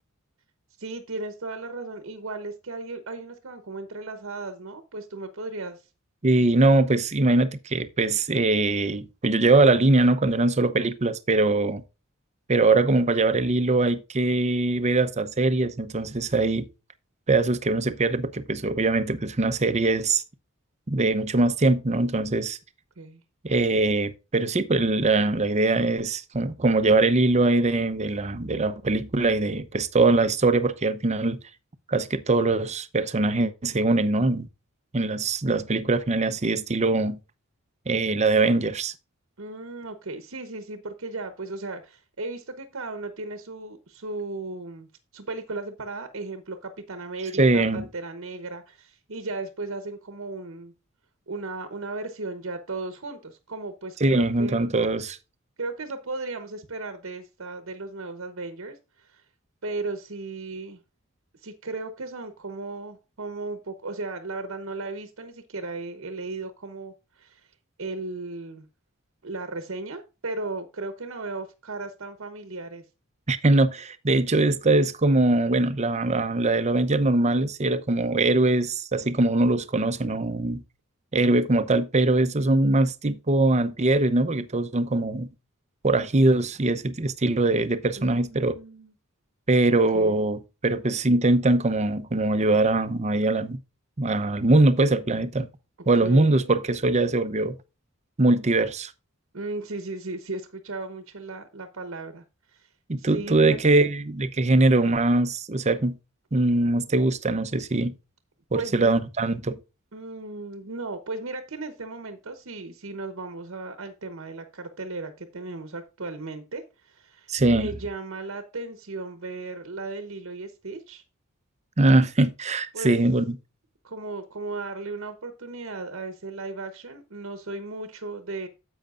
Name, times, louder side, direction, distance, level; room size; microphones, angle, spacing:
voice 1, 0.8-5.9 23.0-23.2 39.4-44.9 45.1-50.7 51.3-54.9 55.6-59.2 59.6-60.8 61.4-67.5 67.8-68.6 69.2-72.8 88.0-88.9 89.9-90.3 95.8-96.5 99.3-102.2 102.5-102.7 103.0-103.9 108.5-108.9 109.9-121.0 122.7-123.0 123.8-128.5, right 3 dB, 65° right, 1.0 m, -36 dB
voice 2, 6.2-11.8 12.5-16.7 17.3-20.2 20.9-22.6 23.4-31.4 31.9-34.5 34.9-37.2 37.9-38.9 47.4-47.8 54.0-55.1 73.3-80.6 81.1-85.3 85.8-88.6 89.5-93.6 94.0-95.5 95.9-97.5 98.2-98.9 102.9-105.9 106.3-107.9 108.5-109.6 117.3-117.7 121.8-123.4, right 2 dB, 30° right, 0.7 m, -22 dB
10.5 x 7.9 x 2.5 m
head